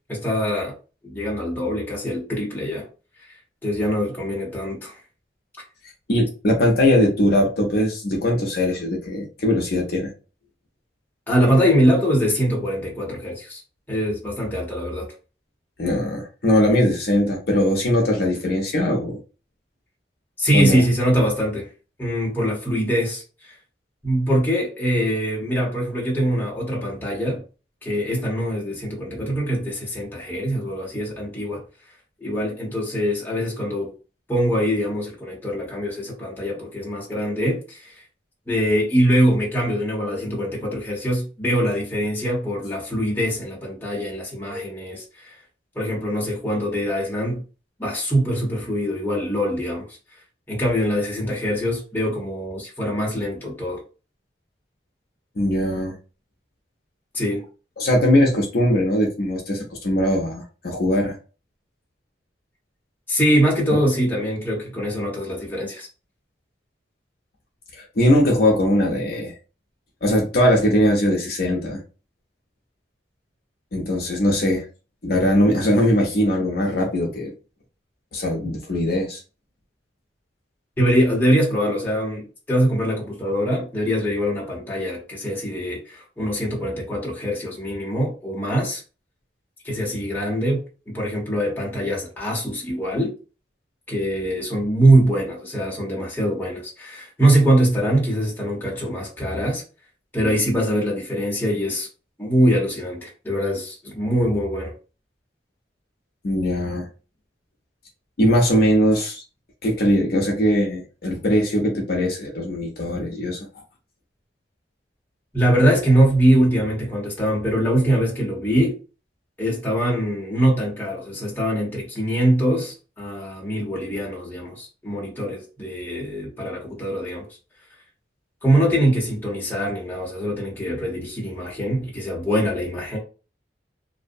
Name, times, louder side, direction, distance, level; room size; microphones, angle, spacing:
voice 1, 0.1-0.7 1.0-2.9 3.6-4.9 11.3-13.6 13.9-15.1 20.4-21.7 22.0-23.5 24.0-27.4 27.8-31.6 32.2-33.9 34.3-37.9 38.5-45.3 45.7-47.4 47.8-50.0 50.5-53.8 57.1-57.4 63.1-65.9 80.8-88.8 89.6-90.6 90.9-93.1 93.9-99.6 100.1-101.9 102.2-104.7 115.3-118.8 119.4-127.3 128.4-133.0, equal, 10° left, 0.8 m, -23 dB
voice 2, 6.1-10.1 15.8-19.2 20.5-20.8 55.4-55.9 57.8-61.2 67.7-69.3 70.0-71.8 73.7-74.6 75.0-77.3 78.1-79.2 106.2-106.9 108.2-109.2 109.6-113.5, left 1 dB, 55° left, 0.5 m, -20 dB
2.6 x 2.1 x 2.5 m
head